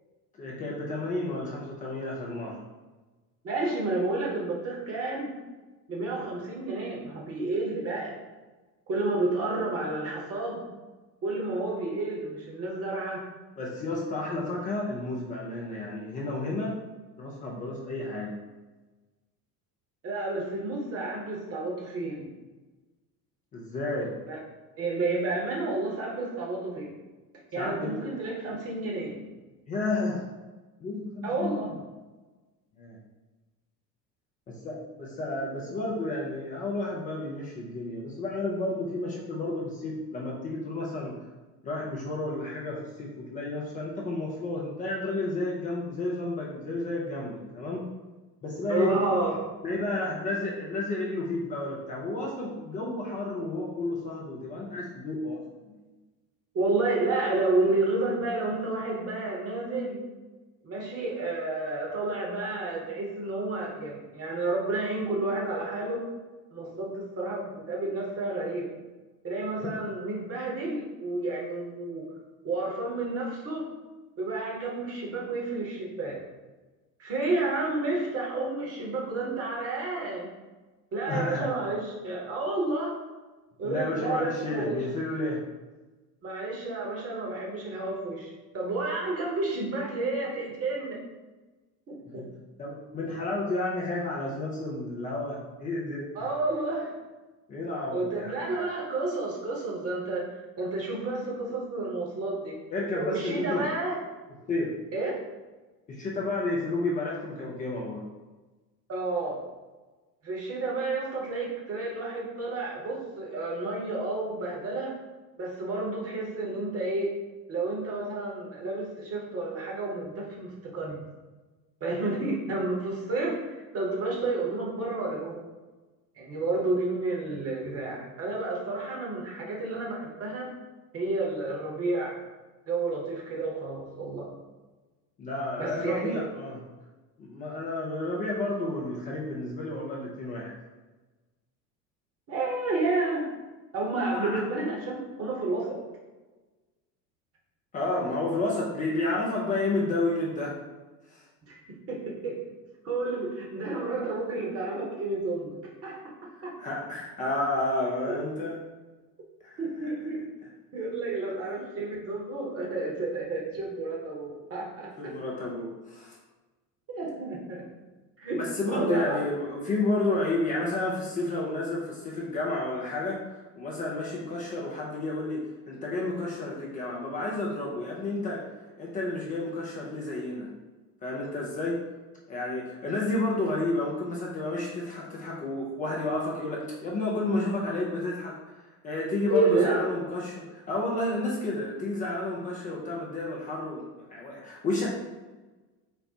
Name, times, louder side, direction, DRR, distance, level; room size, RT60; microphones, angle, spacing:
voice 1, 0.4-2.6 13.6-16.8 17.2-18.4 23.5-24.1 27.6-28.0 29.7-30.2 30.8-31.5 32.8-33.0 34.5-41.1 41.6-47.9 48.4-48.9 49.6-55.7 69.6-69.7 81.1-81.5 83.6-85.4 92.1-92.3 92.6-96.1 97.5-98.4 102.7-103.6 104.5-104.7 105.9-108.0 135.2-136.6 137.2-140.5 144.1-144.4 147.7-150.6 151.1-151.2 156.6-158.6 159.5-159.6 165.0-166.2 168.3-178.5 178.8-180.5 181.0-181.8 182.3-193.9 194.1-194.9, left 2 dB, 20° left, -3 dB, 0.4 m, -31 dB
voice 2, 3.4-5.4 5.9-8.2 8.9-10.6 11.2-13.2 20.0-22.3 24.3-24.4 24.8-26.9 27.5-29.2 31.2-31.7 48.7-49.4 56.5-60.0 60.6-66.0 66.5-68.7 69.2-72.0 72.4-73.6 74.2-76.2 77.0-80.3 80.9-83.0 83.6-84.8 86.2-91.0 91.9-92.2 96.1-96.9 97.9-100.2 100.6-102.6 102.9-104.0 104.9-105.2 108.9-109.4 110.2-114.9 115.4-117.1 117.5-121.0 121.8-125.4 126.2-130.5 130.9-132.2 132.7-134.3 135.6-136.2 142.3-143.3 143.7-145.8 151.5-151.6 151.9-152.3 152.8-156.0 156.4-156.6 158.1-158.2 159.6-160.2 160.7-164.9 166.9-167.6 168.2-168.4 168.7-169.2 189.3-189.8, right 2 dB, 30° right, -2 dB, 1.0 m, -30 dB
4.1 x 2.0 x 2.7 m, 1.2 s
figure-of-eight pair, 70°, 49 cm